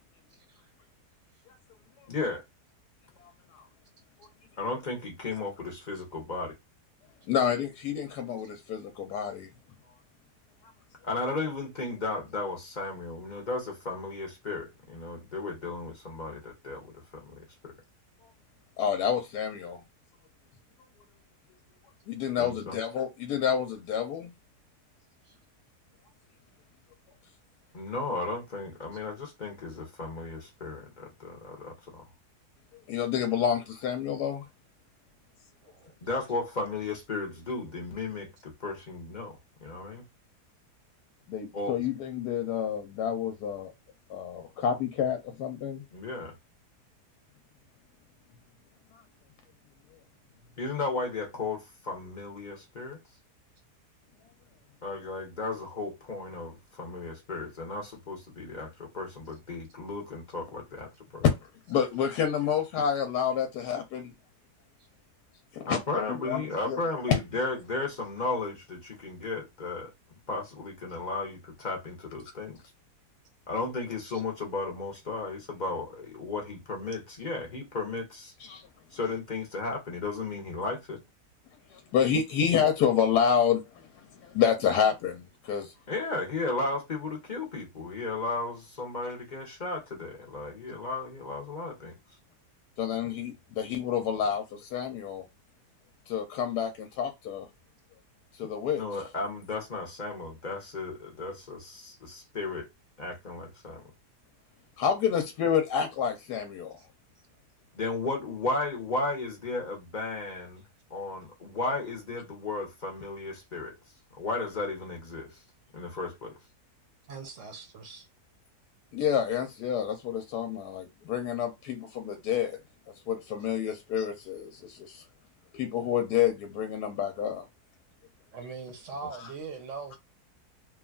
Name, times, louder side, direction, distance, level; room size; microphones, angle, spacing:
voice 1, 2.1-2.4 4.6-6.5 11.0-17.7 22.4-22.8 27.7-32.0 36.0-40.1 41.5-41.8 45.9-46.3 50.6-53.0 54.8-61.2 65.7-69.9 70.3-72.6 73.5-78.3 78.9-81.0 85.9-92.0 98.8-102.7 103.0-103.8 107.8-110.6 110.9-113.8 114.2-115.4 115.7-116.4, left 3 dB, 40° left, 0.7 m, -34 dB
voice 2, 7.3-9.5 18.8-19.8 22.1-24.3 32.9-34.5 41.3-43.7 44.1-45.8 61.2-61.3 61.7-64.1 65.5-66.8 67.1-67.2 78.4-78.6 81.7-85.7 92.8-95.3 96.1-97.5 98.4-98.8 104.8-106.8 118.9-122.6 123.1-125.0 125.5-127.4, left 8 dB, 90° left, 1.2 m, -28 dB
voice 3, 117.1-118.1 128.3-130.0, right 4 dB, 60° right, 0.9 m, -41 dB
3.1 x 2.3 x 2.3 m
omnidirectional pair, 1.7 m